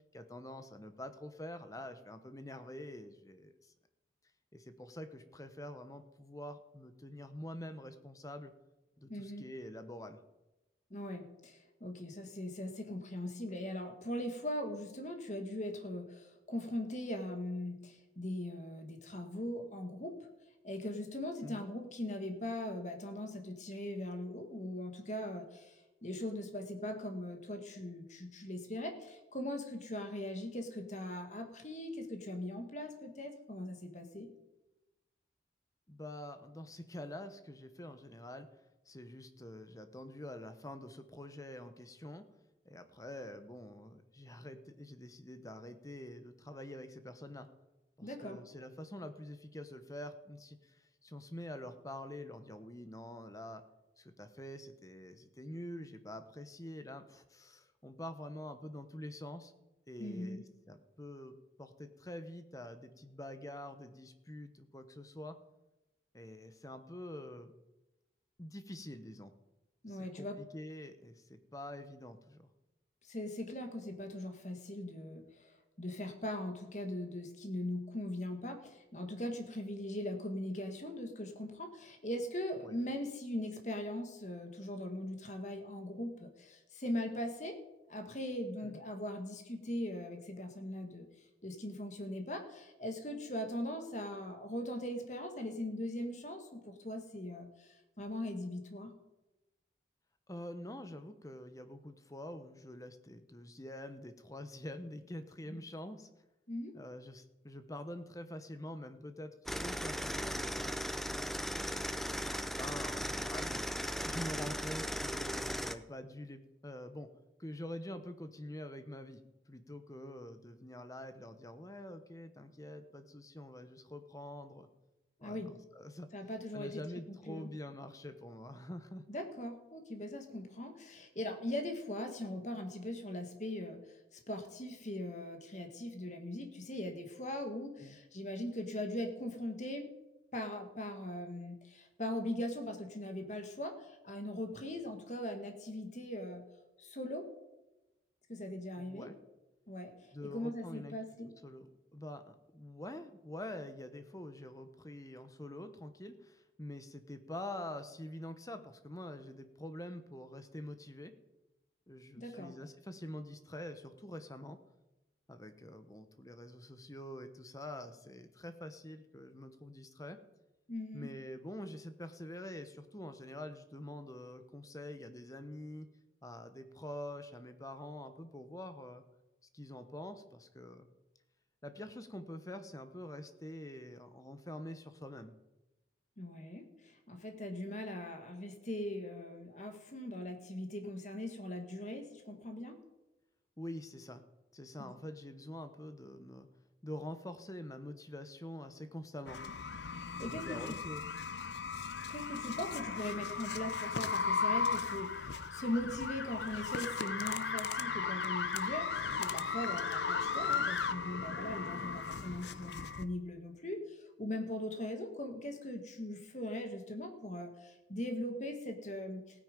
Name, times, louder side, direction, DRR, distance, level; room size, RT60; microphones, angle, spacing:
voice 1, 0.1-3.7 4.5-8.5 9.0-10.2 21.4-21.7 35.9-38.5 38.9-42.2 42.6-47.5 48.0-53.6 54.0-59.5 59.9-65.4 66.1-67.5 68.4-69.3 69.9-72.5 82.6-82.8 88.6-88.8 100.3-106.1 106.7-110.7 111.5-113.6 114.0-117.1 117.4-119.2 119.5-124.7 125.2-126.1 126.5-129.0 137.8-138.0 148.8-149.2 150.1-150.9 151.2-161.1 161.9-164.6 165.3-170.2 170.9-175.9 176.2-179.0 179.5-180.9 181.6-185.3 193.6-194.2 194.5-196.5 196.8-199.4 200.1-201.0, left 1 dB, 20° left, 9 dB, 0.9 m, -46 dB
voice 2, 9.1-9.4 10.9-20.1 20.6-34.3 48.0-48.4 60.0-60.4 69.8-70.4 73.0-75.5 75.8-87.6 87.9-91.1 91.4-98.9 105.5-105.6 106.5-106.7 125.2-125.5 126.1-126.8 127.1-127.5 129.1-139.9 140.3-146.4 146.8-147.3 148.3-149.1 149.7-151.3 162.2-162.5 170.7-171.1 186.2-192.8 194.8-194.9 200.2-200.8 202.1-219.4, left 1 dB, 40° left, 5 dB, 1.8 m, -40 dB
sound 1, 109.5-115.8, equal, ahead, 0.4 m, -37 dB
sound 2, 199.3-213.0, left 5 dB, 75° left, 0.7 m, -36 dB
16.0 x 9.2 x 5.2 m, 0.99 s
head